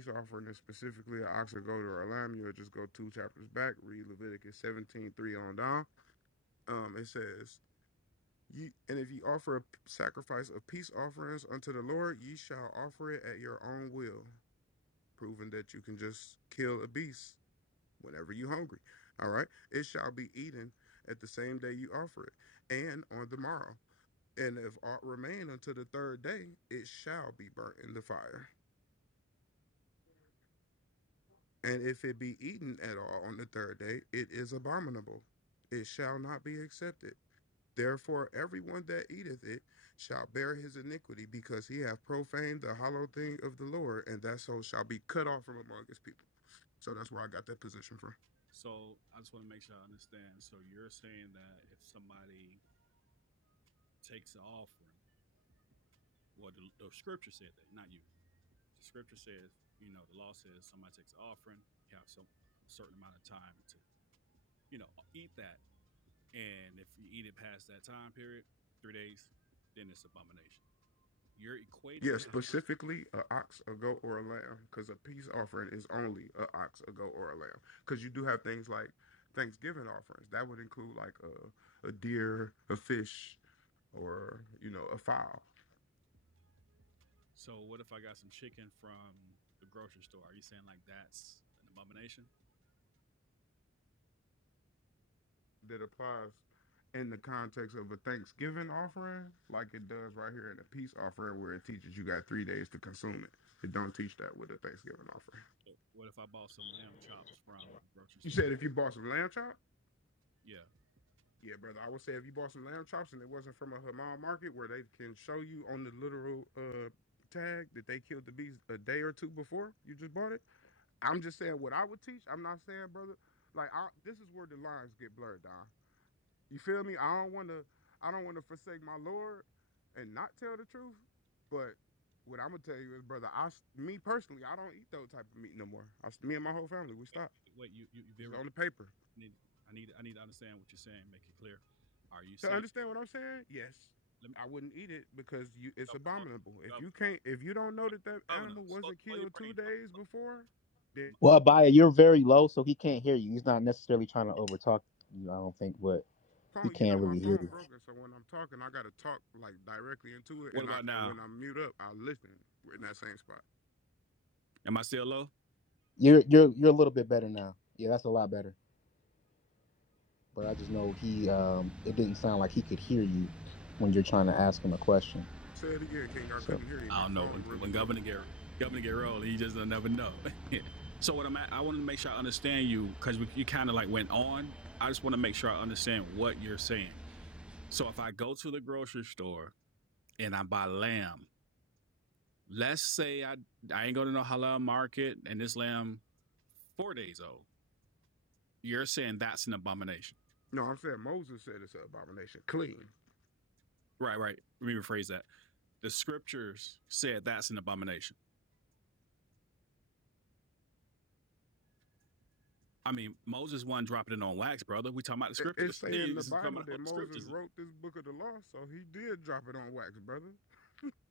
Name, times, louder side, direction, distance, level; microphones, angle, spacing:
voice 1, 0.0-5.9 6.7-7.6 8.5-14.4 15.2-17.3 18.0-23.8 24.4-28.5 31.6-35.2 35.7-37.1 37.8-46.1 46.5-48.2 72.0-78.9 79.3-83.3 83.9-85.4 95.6-96.3 96.9-103.3 103.6-105.5 107.7-107.8 108.2-109.6 111.4-116.9 117.3-120.4 121.0-123.2 123.5-125.7 126.5-127.6 128.0-129.4 129.9-131.0 131.5-131.7 132.3-137.3 138.2-138.9 142.4-143.7 144.3-150.5 150.9-151.1 156.5-162.4 162.6-163.4 175.5-177.9 200.5-202.9 215.4-220.9, left 3 dB, 75° left, 3.2 m, -41 dB
voice 2, 48.5-51.6 51.9-52.6 54.0-54.7 56.4-58.0 58.9-59.5 59.8-60.9 61.1-61.6 61.9-62.2 62.7-63.5 64.7-64.9 65.1-65.6 66.3-68.4 68.8-69.2 69.8-70.4 71.4-72.1 87.4-89.3 89.7-91.3 91.7-92.2 105.7-108.1 110.4-110.7 137.6-138.4 139.2-139.3 139.7-141.6 142.1-142.6 144.2-144.3 146.2-146.3 146.7-146.8 148.3-148.5 148.8-149.5 160.5-161.1 164.6-165.3 176.9-178.3 178.6-180.6 181.0-187.2 187.7-189.5 190.2-191.3 192.5-196.0 196.8-197.4 198.6-200.1 204.0-205.2 205.8-208.1 212.8-216.6 217.0-217.3, right 4 dB, 85° right, 1.4 m, -38 dB
voice 3, 151.2-154.8 155.1-156.0 156.8-157.4 166.0-167.5 167.8-168.5 170.4-173.5 173.8-175.3 176.5-176.6, left 3 dB, 35° left, 0.5 m, -26 dB
sound 1, 170.4-188.1, equal, 5° right, 1.0 m, -47 dB
head